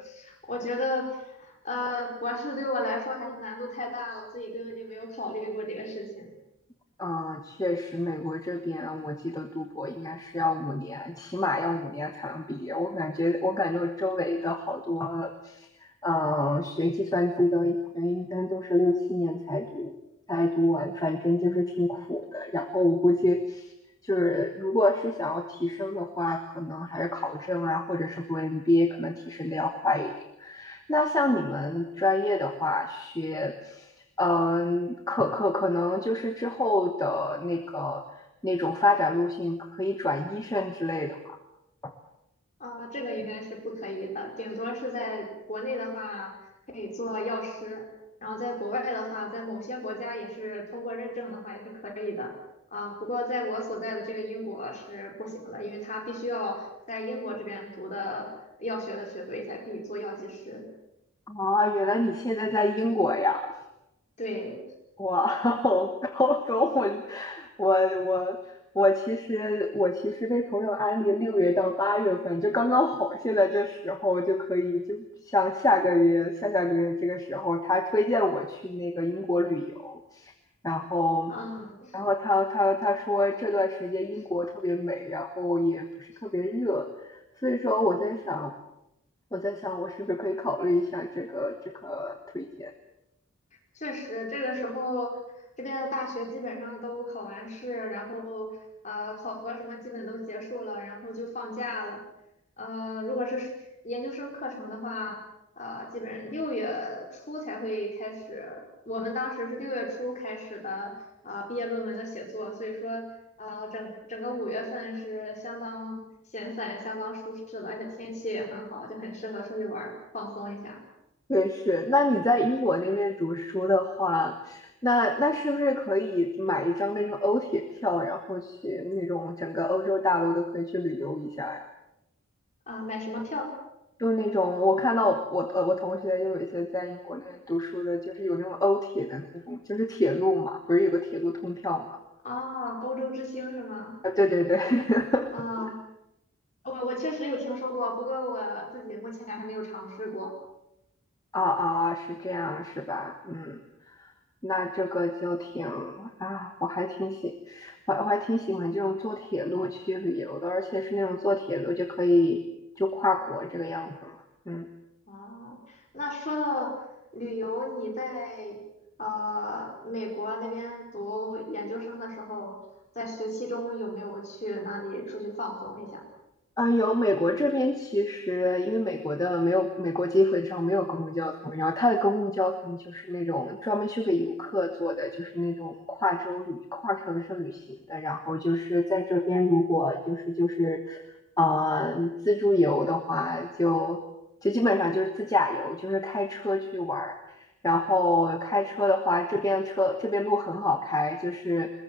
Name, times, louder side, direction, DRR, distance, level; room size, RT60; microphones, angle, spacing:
voice 1, 0.2-6.3 42.6-46.5 46.7-47.8 48.2-52.3 52.7-58.3 58.6-60.6 64.2-64.6 81.3-82.0 93.8-98.5 98.8-102.0 102.6-103.5 103.8-105.2 105.6-111.0 111.2-113.1 113.4-116.1 116.3-120.8 132.7-133.5 142.2-143.9 145.3-145.7 146.6-150.3 165.1-166.9 167.1-168.6 169.0-172.6 173.0-176.0, left 1 dB, 35° left, 1 dB, 5.2 m, -34 dB
voice 2, 7.0-19.9 20.3-23.7 24.0-33.9 34.2-41.4 41.8-41.9 61.3-63.6 65.0-80.3 80.6-81.3 81.9-88.5 89.3-92.7 121.3-131.7 134.0-142.0 144.0-145.3 151.3-153.6 153.9-154.1 154.4-162.4 162.8-164.7 176.6-191.0 191.4-194.0 194.4-201.7, left 1 dB, 15° left, 6 dB, 1.2 m, -27 dB
21.5 x 21.0 x 7.9 m, 0.84 s
head